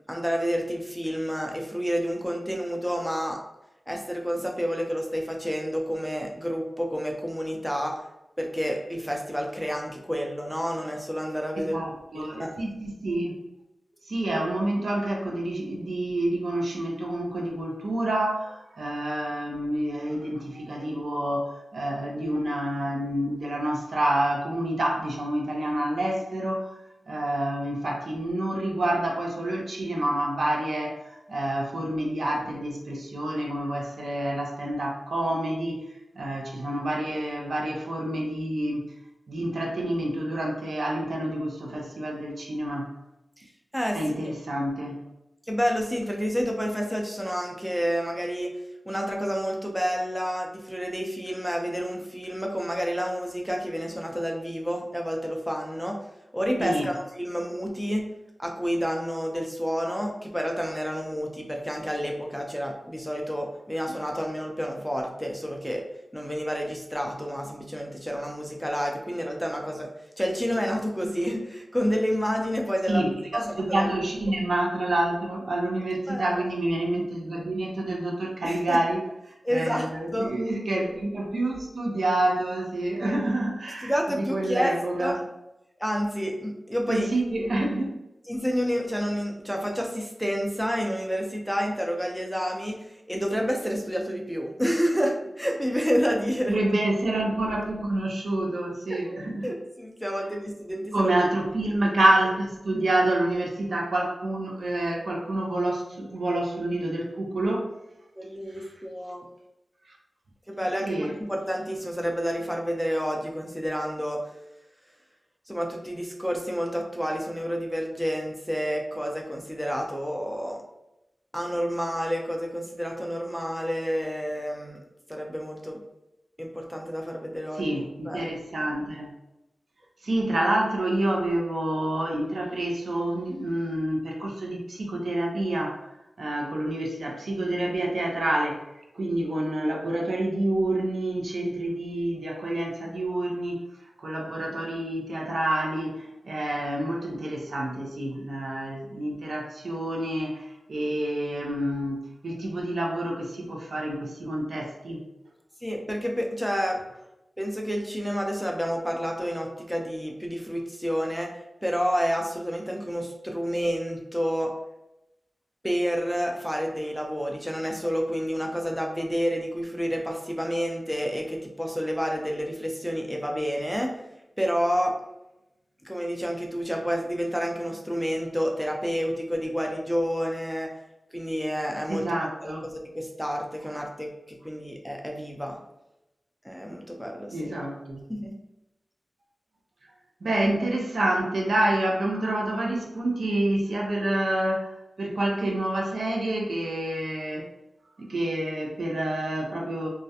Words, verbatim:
andare a vederti il film e fruire di un contenuto, ma essere consapevole che lo stai facendo come gruppo, come comunità, perché il festival crea anche quello, no? Non è solo andare a vedere un Esatto, film. sì, sì, sì. Sì, è un momento anche ecco, di, ric- di riconoscimento comunque di cultura, ehm, eh, identificativo eh, di una, della nostra comunità, diciamo, italiana all'estero. Eh, infatti non riguarda poi solo il cinema, ma varie eh, forme di arte e di espressione, come può essere la stand-up comedy, eh, ci sono varie, varie forme di di intrattenimento durante all'interno di questo Festival del Cinema. Eh È sì. interessante. Che bello, sì, perché di solito poi al festival ci sono anche magari un'altra cosa molto bella di fruire dei film, è vedere un film con magari la musica che viene suonata dal vivo, e a volte lo fanno, o ripescano Sì, film muti a cui danno del suono, che poi in realtà non erano muti, perché anche all'epoca c'era, di solito veniva suonato almeno il pianoforte, solo che non veniva registrato, ma semplicemente c'era una musica live, quindi in realtà è una cosa, cioè il cinema è nato così, con delle immagini e poi della sì, musica ho sotto della studiato cinema tra l'altro all'università, quindi mi viene in mente il gabinetto del dottor Caligari, eh, Esatto, sì, che è il film più studiato, sì, studiato e di più quell'epoca. chiesto, anzi, io Eh poi sì, insegno, uni- cioè, non in- cioè, faccio assistenza in università, interrogo agli esami e dovrebbe essere studiato di più, mi viene da dire. dovrebbe essere ancora più conosciuto, sì. Sì, sì, a volte gli studenti se lo Come altro dimenticano. film cult studiato all'università, qualcuno, eh, qualcuno volò, su- volò sul nido del cuculo. Bellissimo. Che bello, è anche quello Sì, importantissimo, sarebbe da rifar vedere oggi, considerando insomma tutti i discorsi molto attuali su neurodivergenze, cosa è considerato anormale, cosa è considerato normale, ehm, sarebbe molto importante da far vedere oggi. sì, Bello. interessante. Sì, tra l'altro io avevo intrapreso un, un percorso di psicoterapia eh, con l'università, psicoterapia teatrale, quindi con laboratori diurni, centri di, di accoglienza diurni, con laboratori teatrali, eh, molto interessante, sì, la- l'interazione e mm, il tipo di lavoro che si può fare in questi contesti. Sì, perché pe- cioè, penso che il cinema, adesso ne abbiamo parlato in ottica di più di fruizione, però è assolutamente anche uno strumento per fare dei lavori, cioè non è solo quindi una cosa da vedere, di cui fruire passivamente e che ti può sollevare delle riflessioni e va bene, però come dici anche tu, cioè può diventare anche uno strumento terapeutico di guarigione, quindi è, è molto bella la Esatto. cosa di quest'arte, che è un'arte che quindi è, è viva, è molto bello, sì. Esatto. Beh, interessante, dai, abbiamo trovato vari spunti sia per, eh, per qualche nuova serie che, che per eh, proprio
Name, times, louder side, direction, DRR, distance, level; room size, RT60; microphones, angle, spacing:
voice 1, 0.1-3.4 3.9-8.0 8.4-11.7 12.2-12.5 43.4-43.5 43.7-44.3 45.5-48.5 48.9-56.0 56.3-58.0 58.4-65.8 66.1-69.9 70.2-73.0 73.3-73.9 76.1-76.2 78.4-78.8 79.4-79.9 80.1-80.3 83.8-85.2 85.8-87.1 88.3-96.5 98.9-99.0 99.4-101.1 102.7-102.8 108.2-109.2 110.5-111.0 111.3-114.2 115.5-120.6 121.3-124.8 125.1-125.8 126.4-127.7 128.1-128.3 155.6-156.8 157.4-161.3 161.6-164.5 165.6-173.9 174.4-174.9 175.8-180.7 181.1-182.1 182.4-185.6 186.4-187.4 188.1-188.3, equal, ahead, 1 dB, 0.4 m, -29 dB
voice 2, 11.6-13.4 14.1-26.7 27.1-35.8 36.1-38.9 39.3-42.9 43.9-45.0 56.6-56.9 72.9-85.2 86.9-88.0 96.5-99.5 100.9-107.7 108.6-108.7 109.9-110.0 110.9-111.1 127.6-129.1 130.0-135.9 136.2-138.7 138.9-143.6 144.0-155.0 181.9-182.7 187.3-188.0 190.2-194.7 195.0-197.5 198.0-199.9, right 1 dB, 75° right, 0 dB, 0.5 m, -28 dB
2.3 x 2.1 x 2.7 m, 0.91 s
wide cardioid pair, 100°, 0 cm